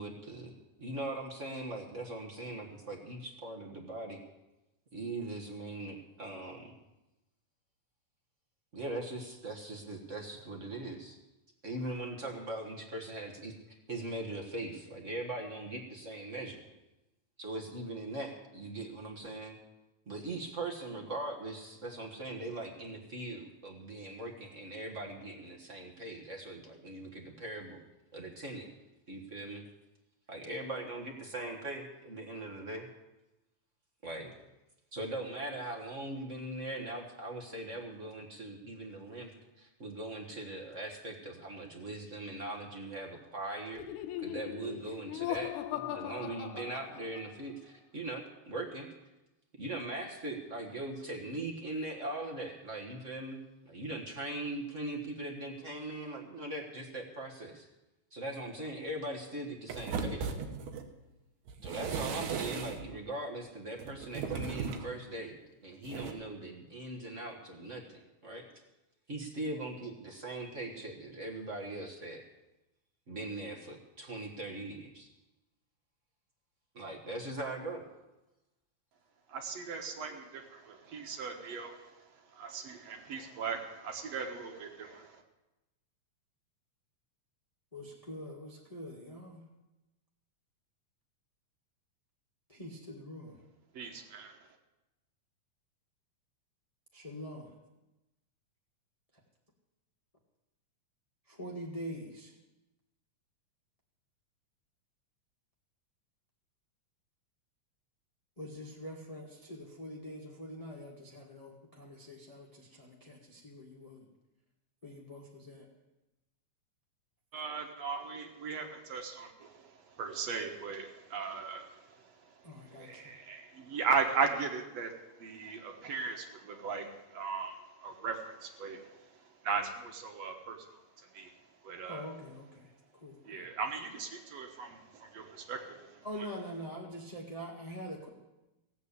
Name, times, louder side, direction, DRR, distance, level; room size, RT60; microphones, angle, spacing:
voice 1, 0.0-4.2 4.9-6.7 8.7-11.2 11.6-16.6 17.4-19.6 20.1-27.8 28.1-28.7 29.1-29.7 30.3-32.9 34.0-34.3 34.9-39.3 39.6-43.8 44.2-48.9 49.5-57.7 58.1-60.3 61.6-68.4 69.1-72.2 73.1-75.1 76.7-77.9, right 2 dB, 35° right, 1 dB, 1.3 m, -40 dB
Laughter, 43.7-47.5, left 12 dB, 90° left, 2.2 m, -39 dB
sound 1, 59.7-60.9 61.5-62.9 63.8-64.9 65.8-66.1, right 5 dB, 85° right, 2.6 m, -37 dB
voice 2, 79.3-82.0 82.3-85.2 93.7-94.4 117.3-129.1 129.4-130.7 131.0-131.4 131.6-132.1 133.3-136.3, right 5 dB, 65° right, 4 dB, 2.4 m, -38 dB
voice 3, 87.7-89.4 92.5-93.4 96.9-97.5 101.3-102.3 108.4-114.0 114.8-115.7 122.4-123.0 131.9-133.5 136.0-138.1, equal, 15° left, -3 dB, 1.4 m, -44 dB
17.0 x 8.4 x 8.3 m, 1.0 s
omnidirectional pair, 3.4 m